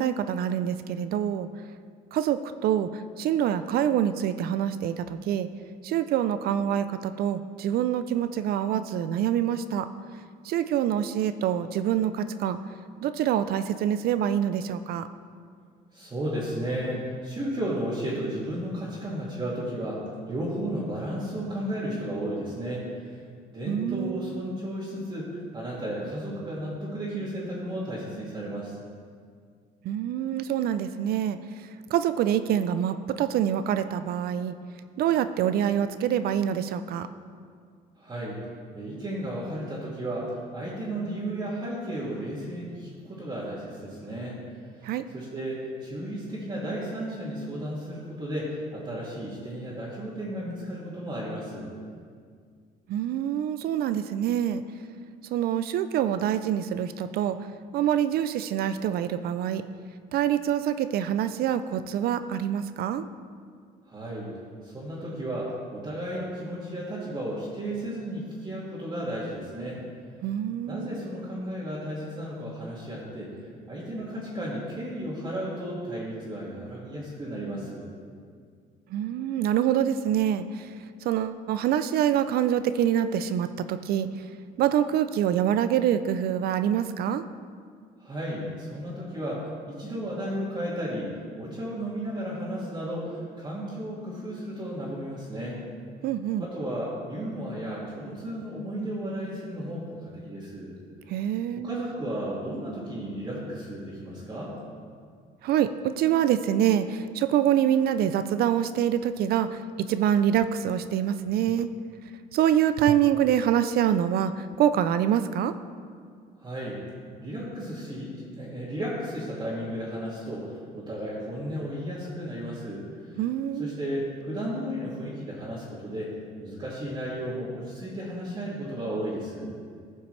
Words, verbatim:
たいことがあるんですけれど、家族と進路や介護について話していた時、宗教の考え方と自分の気持ちが合わず悩みました。宗教の教えと自分の価値観、どちらを大切にすればいいのでしょうか？そうですね。宗教の教えと自分の価値観が違うときは、両方のバランスを考える人が多いですね。うー伝統をん。尊重しつつ、あなたや家族が納得できる選択も大切にされます。うーん、そうなんですね。家族で意見が真っ二つに分かれた場合、どうやって折り合いをつければいいのでしょうか？はい。え意見が分かれたときは、相手の理由や背景を冷静に聞くことが大切ですね。はい。そして、中立的な第三者に相談することで、新しい視点や妥協点が見つかることもあります。うーん、そうなんですね。その宗教を大事にする人と、あまり重視しない人がいる場合、対立を避けて話し合うコツはありますか？はい。そんな時は、お互いの気持ちや立場を否定せずに聞き合うことが大事ですね。うーん。なぜその考えが大切なのかを話し合って、相手の価値観に敬意を払うと対立が和らぎやすくなります。うーん、なるほどですね。その話し合いが感情的になってしまった時、場の空気を和らげる工夫はありますか？はい。そんな時は、一度話題を変えたり、お茶を飲みながら話すなど、環境を工夫すると和みますね。うんうん。あとは、ユーモアや共通の思い出を話題にするのも効果的です。へえ。ご家族はどんな時にリラックスできますか？はい、うちはですね、食後にみんなで雑談をしている時が一番リラックスをしていますね。そういうタイミングで話し合うのは効果がありますか？はい。リラックスし、えリラックスしたタイミングで話すと、お互い本音を言いやすくなります。うーん。そして、普段通りの雰囲気で話すことで、難しい内容も落ち着いて話し合えることが多いです。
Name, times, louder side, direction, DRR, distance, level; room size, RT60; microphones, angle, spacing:
voice 1, 0.0-1.5 2.1-5.5 5.8-9.9 10.4-12.6 13.0-15.1 23.7-24.4 29.8-31.4 31.9-34.5 35.0-37.1 44.8-45.0 52.9-54.6 55.3-57.4 57.7-59.6 60.1-63.1 70.2-70.9 78.9-80.7 81.0-84.1 84.6-87.3 96.0-96.5 101.1-101.9 105.4-111.7 112.3-115.6 123.2-123.8, right 10 dB, 65° right, 11 dB, 0.4 m, -25 dB
voice 2, 15.9-23.2 23.5-28.8 38.0-38.4 38.7-44.4 44.8-51.7 63.9-64.3 64.6-69.8 70.7-73.3 73.7-77.9 88.0-95.6 96.4-100.7 101.5-104.5 116.4-116.8 117.2-122.8 123.1-123.2 123.6-129.5, right 1 dB, 25° right, -9 dB, 2.0 m, -34 dB
15.0 x 5.7 x 3.2 m, 2.1 s
cardioid pair, 110°, 17 cm